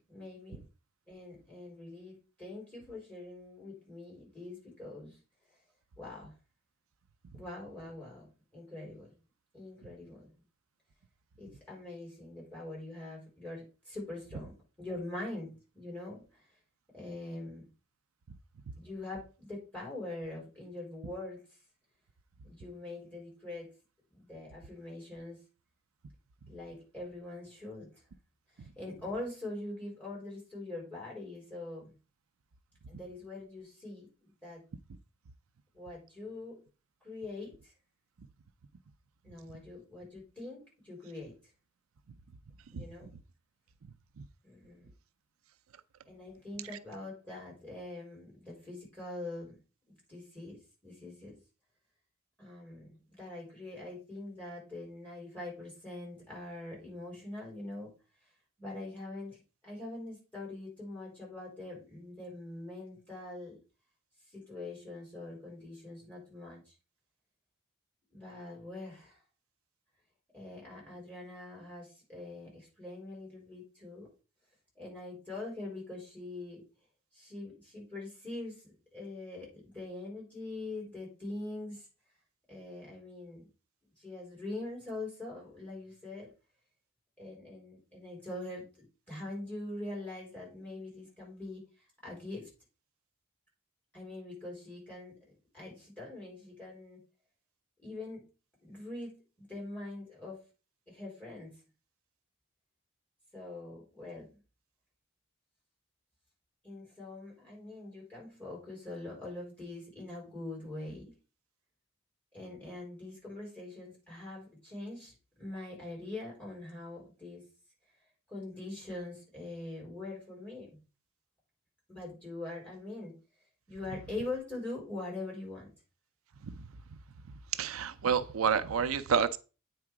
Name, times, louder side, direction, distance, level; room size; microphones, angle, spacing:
voice 1, 0.1-0.6 1.1-5.2 6.0-6.3 7.3-9.1 9.5-10.4 11.4-16.5 16.9-17.6 18.8-21.4 22.4-23.7 24.1-25.4 26.5-28.0 28.6-32.0 32.9-34.6 35.7-36.6 37.0-37.7 39.2-41.3 42.7-43.1 44.4-44.9 46.1-49.6 49.9-51.4 52.4-57.9 58.6-63.6 64.3-66.7 68.1-69.2 70.3-74.1 74.7-76.6 77.1-79.5 79.7-81.9 82.5-83.4 84.0-86.3 87.2-91.6 92.0-92.5 93.9-95.1 95.5-97.0 97.8-98.3 98.6-100.4 100.9-101.5 103.3-104.4 106.6-111.1 112.3-117.5 118.3-120.8 121.9-123.1 123.7-125.7, left 2 dB, 5° left, 4.4 m, -43 dB
voice 2, 127.5-129.4, right 7 dB, 80° right, 0.5 m, -28 dB
8.6 x 4.8 x 4.7 m
head